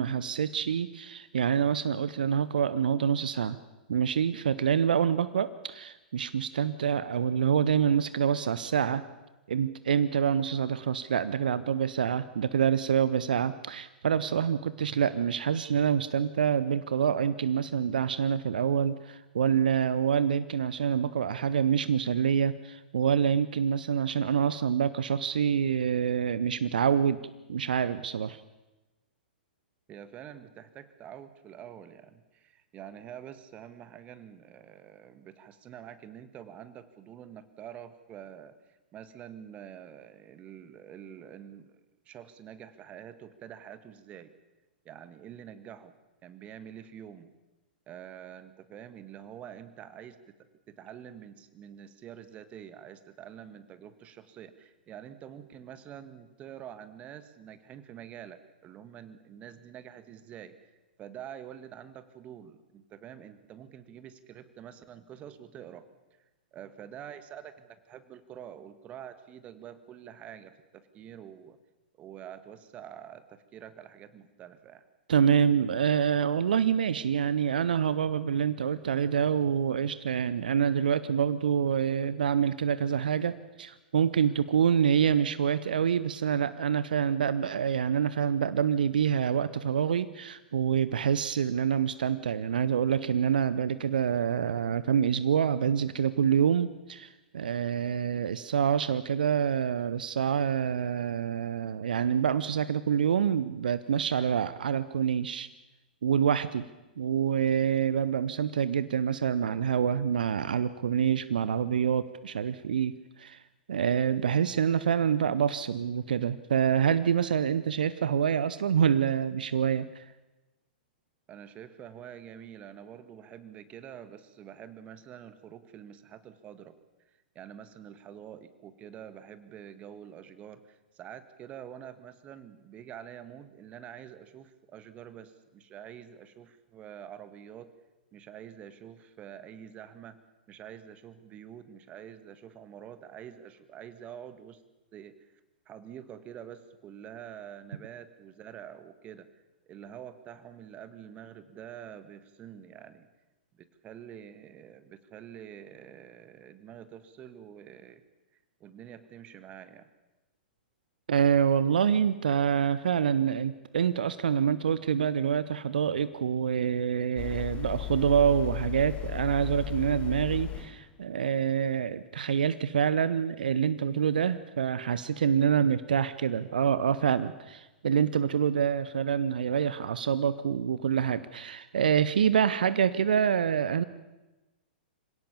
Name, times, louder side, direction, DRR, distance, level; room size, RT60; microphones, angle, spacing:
voice 1, 0.0-3.6 3.9-9.0 9.5-27.2 27.5-28.4 75.1-105.5 106.0-106.6 107.0-113.4 113.7-120.0 161.1-183.8, right 8 dB, 60° right, 15 dB, 0.7 m, -26 dB
voice 2, 29.9-41.8 42.0-44.3 44.8-45.9 46.2-47.3 47.9-50.2 50.7-60.7 61.0-65.9 66.5-71.6 72.0-74.8 121.3-126.7 127.0-137.7 138.1-140.2 140.5-144.6 144.9-145.4 145.6-153.1 153.5-158.0 158.3-159.9, right 9 dB, 25° right, 12 dB, 1.6 m, -47 dB
sound 1, 167.2-170.9, left 14 dB, 20° left, 0.8 m, -36 dB
26.0 x 17.5 x 7.2 m, 1.1 s
figure-of-eight pair, 105°, 5 cm